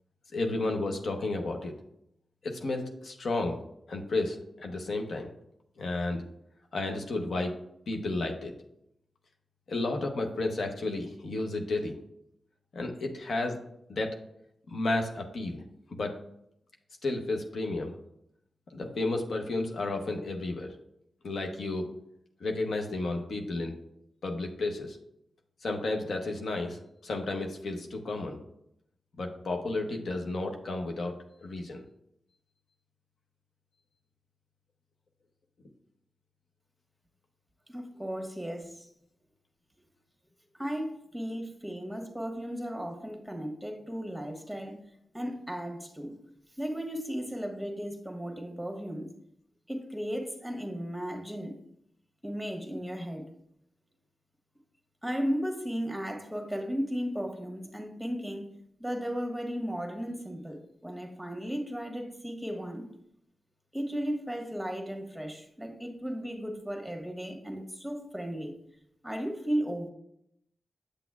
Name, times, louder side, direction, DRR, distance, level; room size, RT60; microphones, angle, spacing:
voice 1, 0.3-1.7 2.4-3.6 3.9-5.3 5.8-6.2 6.7-7.5 7.9-8.5 9.7-12.0 12.7-13.6 13.9-14.1 14.7-15.6 15.9-16.2 17.0-17.9 18.7-20.7 21.2-21.9 22.4-23.8 24.2-25.0 25.6-28.4 29.2-31.1 31.4-31.8, left 2 dB, 75° left, 3 dB, 0.8 m, -32 dB
voice 2, 37.7-38.9 40.5-44.8 45.1-46.2 46.6-49.1 49.7-51.5 52.2-53.2 55.0-58.5 58.8-62.9 63.7-68.5 69.0-69.9, equal, ahead, 2 dB, 1.4 m, -35 dB
8.1 x 6.0 x 2.4 m, 0.76 s
cardioid pair, 50°, 0 cm